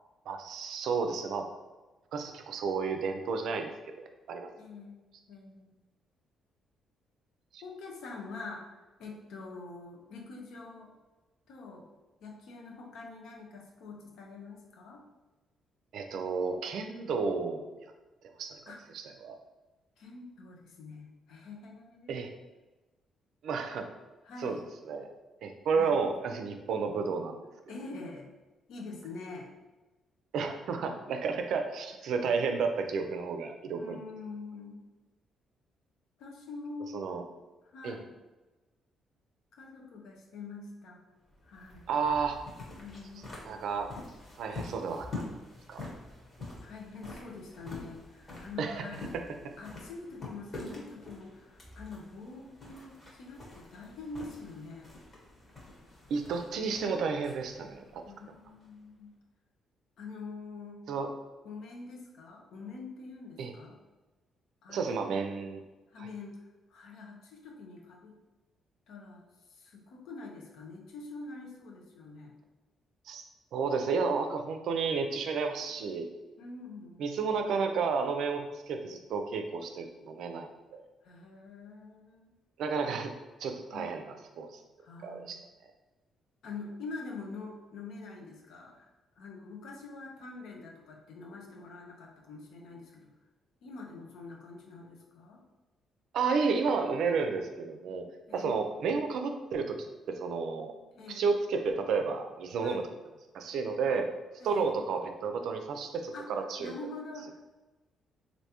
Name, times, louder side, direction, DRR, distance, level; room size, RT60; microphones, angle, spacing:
voice 1, 0.3-1.5 2.1-3.7 4.0-4.5 7.5-7.6 15.9-17.9 18.2-18.6 18.9-19.4 22.1-22.3 23.4-23.9 24.4-24.6 24.9-25.1 25.4-27.4 30.3-34.0 36.9-37.2 37.8-38.0 41.9-42.4 43.4-43.9 44.4-45.2 45.7-45.8 48.6-48.9 56.1-58.0 60.9-61.1 63.4-63.5 64.7-65.6 66.0-66.1 73.1-73.2 73.5-76.1 77.0-80.8 82.6-83.1 83.4-84.5 85.0-85.4 96.1-98.0 98.3-99.8 100.1-100.7 101.1-102.9 103.3-104.1 104.4-106.7, right 5 dB, 75° right, 5 dB, 0.4 m, -32 dB
voice 2, 4.6-5.0 5.3-5.7 7.6-10.9 11.5-11.9 12.2-15.0 18.7-18.8 20.0-22.3 24.2-24.6 25.8-25.9 27.7-28.3 28.7-29.5 30.7-31.0 33.8-34.8 36.2-37.0 37.7-38.1 39.5-41.0 41.4-41.9 42.8-43.6 46.6-49.0 49.6-54.9 58.0-59.1 60.0-60.8 61.4-63.8 64.6-65.0 65.9-66.4 66.7-68.2 68.9-69.2 69.5-72.3 75.7-75.9 76.4-77.0 81.0-82.3 83.7-83.9 84.8-85.4 86.4-88.9 89.2-93.1 93.6-95.4 98.3-98.6 100.9-101.3 102.6-102.9 104.4-104.7 106.1-107.4, left 3 dB, 80° left, 0 dB, 0.6 m, -45 dB
sound 1, 41.2-58.9, left 2 dB, 35° left, 1.1 m, -46 dB
3.4 x 2.6 x 2.8 m, 1.2 s
cardioid pair, 90°, 0 cm